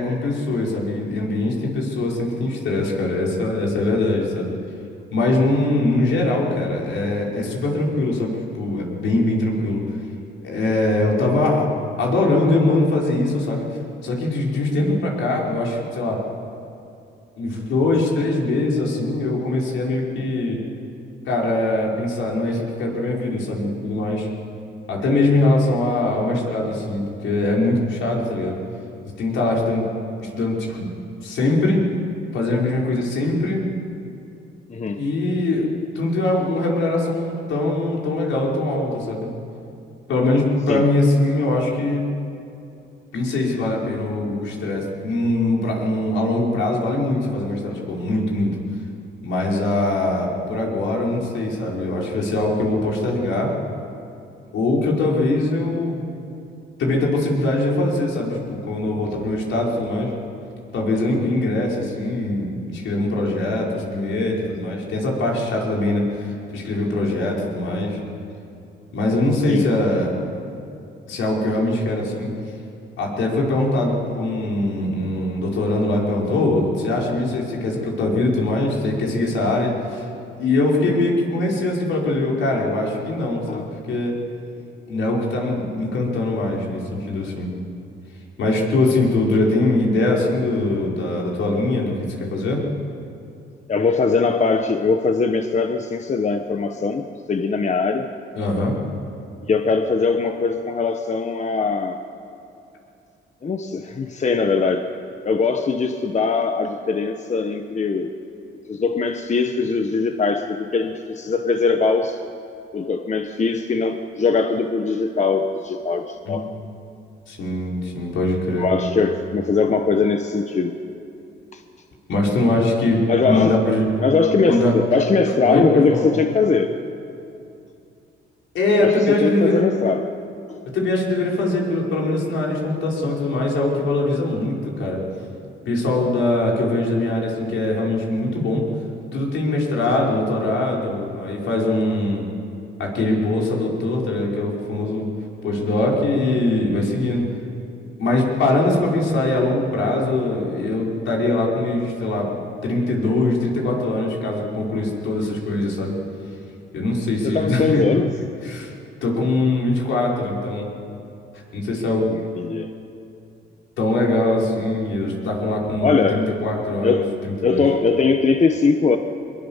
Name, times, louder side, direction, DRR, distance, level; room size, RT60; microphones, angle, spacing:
voice 1, 0.0-4.5 5.1-9.8 10.4-11.7 12.0-13.7 14.0-16.2 17.4-20.6 21.3-24.3 24.9-28.6 29.2-29.8 30.2-30.9 31.2-31.8 32.3-33.6 34.9-35.7 36.0-39.3 40.1-42.0 43.1-48.5 49.2-53.5 54.5-56.1 56.8-58.4 58.7-60.1 60.7-68.0 68.9-70.1 71.1-72.3 73.0-80.0 80.4-84.1 84.9-87.5 88.4-92.6 98.4-98.8 116.3-116.4 117.3-118.7 122.1-123.9 124.5-124.7 125.4-125.7 125.9-126.1 128.5-129.6 130.7-135.0 135.7-138.6 139.1-142.3 142.8-145.1 145.4-147.2 148.0-152.3 152.6-156.0 156.7-157.8 158.4-158.7 159.0-160.7 161.5-162.1 163.8-167.6, left 2 dB, 75° left, -2 dB, 5.4 m, -22 dB
voice 2, 34.7-35.0 40.7-40.9 69.5-69.7 83.5-83.7 93.7-98.1 99.4-102.0 103.4-105.0 105.2-108.2 108.7-112.3 112.7-116.5 118.6-120.7 121.5-121.6 123.1-123.6 124.0-126.7 128.8-130.2 130.5-130.6 157.2-158.1 162.1-162.7 165.8-166.3 166.8-167.1 167.4-169.0, left 4 dB, 35° left, 6 dB, 1.3 m, -21 dB
23.5 x 22.0 x 7.4 m, 2.6 s
cardioid pair, 90°, 20 cm